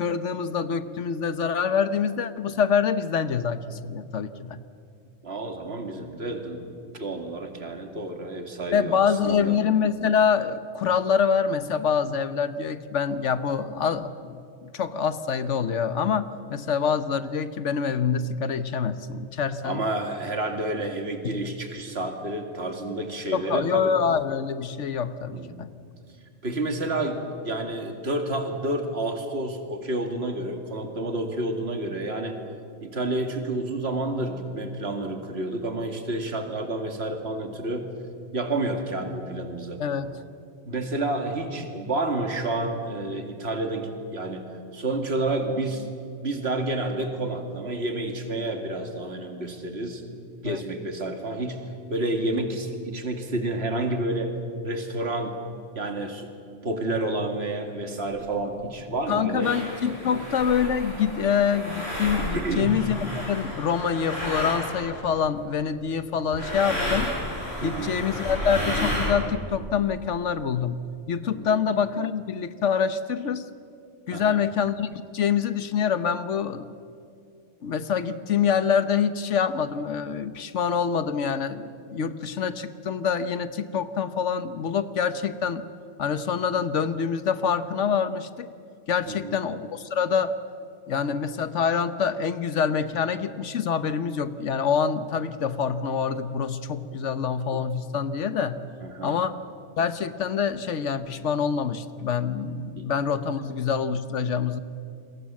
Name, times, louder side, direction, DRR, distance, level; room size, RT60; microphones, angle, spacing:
voice 1, 0.0-4.6 8.7-19.8 21.2-21.5 23.3-25.7 39.8-40.1 50.4-50.6 59.1-67.1 67.6-70.8 71.1-73.5 74.1-76.7 77.6-85.6 86.0-88.5 88.9-90.3 90.9-98.6 99.0-99.3 99.8-104.6, left 7 dB, 80° left, 12 dB, 1.3 m, -26 dB
voice 2, 5.2-6.6 6.9-9.6 19.6-23.9 25.3-25.6 26.4-32.4 32.8-37.9 38.3-39.8 40.7-45.9 46.2-50.0 50.4-51.6 51.9-54.3 54.6-55.3 55.8-56.3 56.6-60.2 62.3-62.8 67.6-68.0 71.3-71.6 74.1-74.4 89.1-89.4 98.8-99.2 102.8-102.9, right 2 dB, 60° right, 5 dB, 2.5 m, -30 dB
Air blowing through trumpet, 58.1-58.2 58.9-59.0 59.4-65.2 66.3-69.1, left 1 dB, 60° left, 7.7 m, -32 dB
27.5 x 22.5 x 7.5 m, 2.5 s
omnidirectional pair, 1.2 m